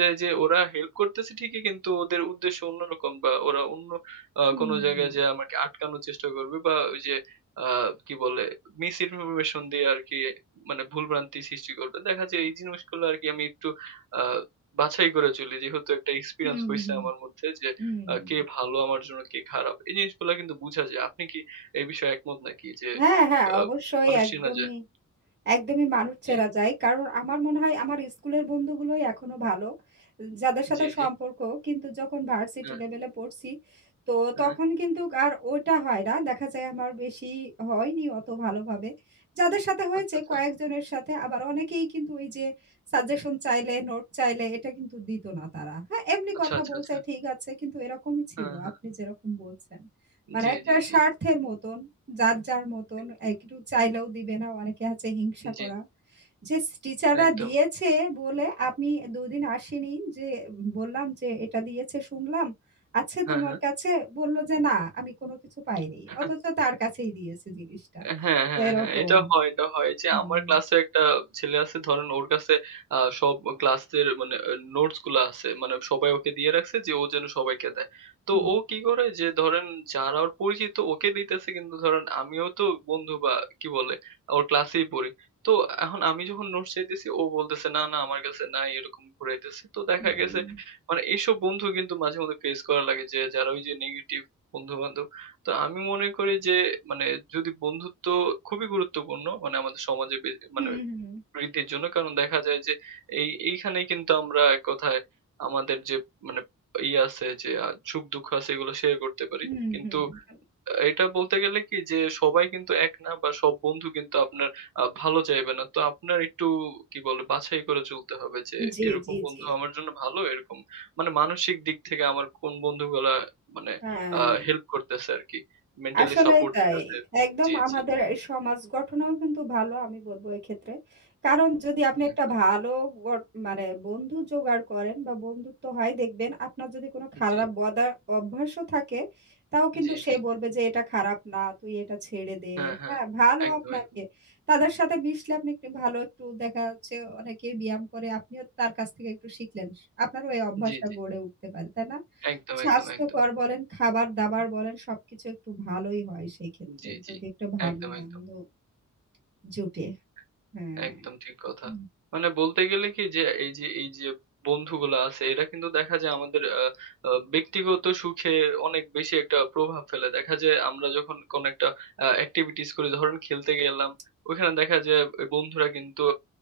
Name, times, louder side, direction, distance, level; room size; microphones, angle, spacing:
voice 1, 0.0-7.2 7.6-10.3 10.7-14.4 14.7-23.0 23.5-23.7 24.0-24.7 26.3-26.4 30.8-31.1 32.6-32.8 34.4-34.5 40.3-40.4 46.5-46.6 48.4-48.7 50.3-50.8 55.4-55.7 57.1-57.5 63.3-63.6 66.1-66.2 68.0-85.1 85.4-94.2 94.5-100.8 101.3-105.0 105.4-106.4 106.7-109.5 109.7-110.1 110.7-125.4 125.8-126.2 126.4-126.5 126.9-127.0 127.4-127.6 137.3-137.4 139.8-140.0 142.6-143.0 143.4-144.0 150.6-150.8 152.2-153.0 156.7-157.2 157.6-158.0 160.8-161.7 162.1-164.2 164.4-173.9 174.3-176.1, right 7 dB, 85° right, 0.8 m, -27 dB
voice 2, 4.5-5.1 16.4-17.1 17.8-18.4 22.9-24.8 25.4-29.7 30.2-33.6 34.1-38.9 39.4-42.5 42.9-49.9 50.3-55.9 56.4-62.5 62.9-65.4 65.7-68.1 68.6-69.3 70.1-70.5 78.3-78.5 90.0-90.6 100.6-101.2 109.4-110.2 118.6-119.5 123.8-124.4 125.9-130.8 131.2-139.1 139.5-144.1 144.5-152.0 152.6-155.0 155.2-156.5 156.8-158.4 159.4-159.9 160.5-161.0 161.6-161.9, right 2 dB, 35° right, 1.3 m, -28 dB
3.1 x 2.8 x 2.2 m
wide cardioid pair, 145°, 31 cm